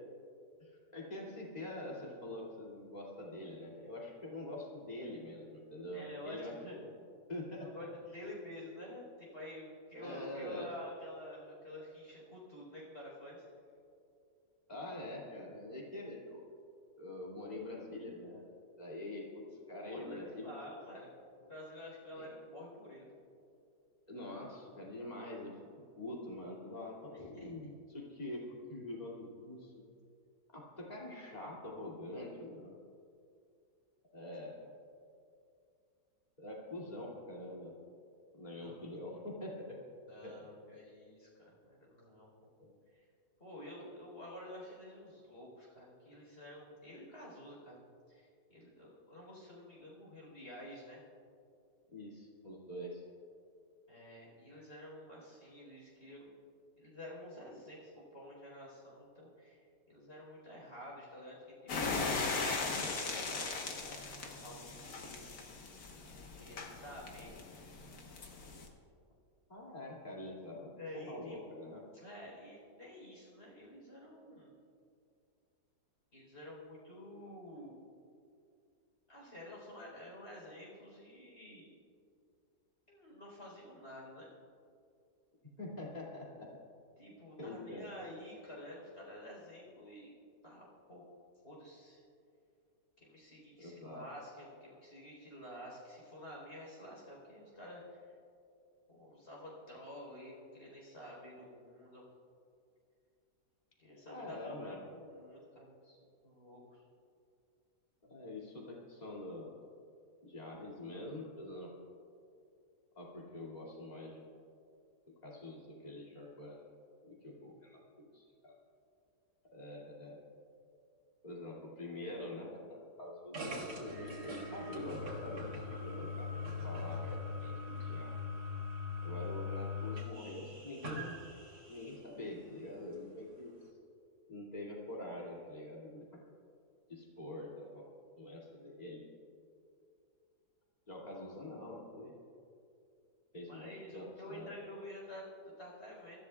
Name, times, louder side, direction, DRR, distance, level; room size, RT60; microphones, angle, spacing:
voice 1, 0.6-6.9 7.3-7.7 9.9-10.7 14.7-16.4 17.0-18.5 18.8-20.5 22.1-22.2 24.1-25.7 26.0-28.4 28.7-29.7 30.5-32.7 34.1-34.7 36.4-37.7 38.3-39.8 40.2-40.5 42.6-42.8 51.9-53.0 69.5-70.7 71.1-71.8 85.6-86.5 87.4-87.9 93.6-94.1 104.1-104.8 108.0-109.5 110.2-111.7 113.0-114.2 115.2-116.6 117.0-118.5 119.5-120.2 121.2-125.5 125.8-128.1 129.0-131.2 131.7-133.5 134.3-136.2 136.9-137.9 138.2-139.0 140.9-142.1 143.3-144.6, left 1 dB, 25° left, -4 dB, 2.7 m, -45 dB
voice 2, 5.9-6.8 7.6-13.4 19.8-21.1 21.4-23.1 27.1-27.5 38.5-39.0 40.1-42.3 42.9-43.0 43.4-47.8 48.1-51.0 53.9-56.3 56.8-63.8 64.2-65.3 66.1-67.8 70.8-71.4 71.9-74.5 76.1-77.8 79.1-81.7 82.9-84.3 87.0-90.1 90.4-91.1 91.4-92.0 93.0-98.2 98.9-102.1 103.8-106.0 106.2-106.8 143.5-146.2, left 1 dB, 40° left, -4 dB, 4.5 m, -50 dB
sound 1, 61.7-68.7, left 4 dB, 65° left, 1.7 m, -39 dB
Outdoor passageway electronic door-opener, 123.3-132.1, left 4 dB, 85° right, 2.5 m, -41 dB
24.5 x 14.5 x 2.4 m, 2.4 s
omnidirectional pair, 1.7 m